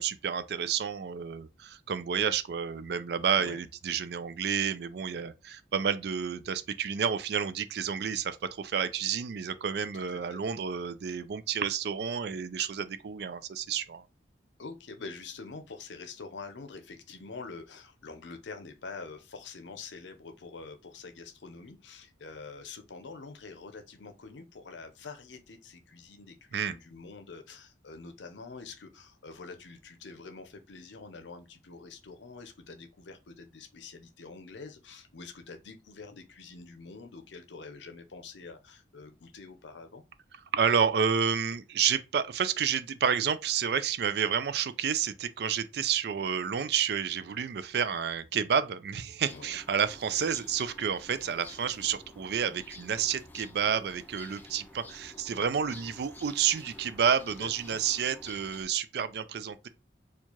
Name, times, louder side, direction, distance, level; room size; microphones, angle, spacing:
voice 1, 0.0-14.0 26.5-26.7 40.5-59.7, right 7 dB, 60° right, 0.4 m, -30 dB
voice 2, 10.1-10.4 14.6-40.0 49.3-49.6 57.4-57.8, left 4 dB, 80° left, 0.6 m, -46 dB
sound 1, 49.3-58.6, left 2 dB, 10° left, 0.4 m, -50 dB
4.5 x 2.4 x 2.8 m
head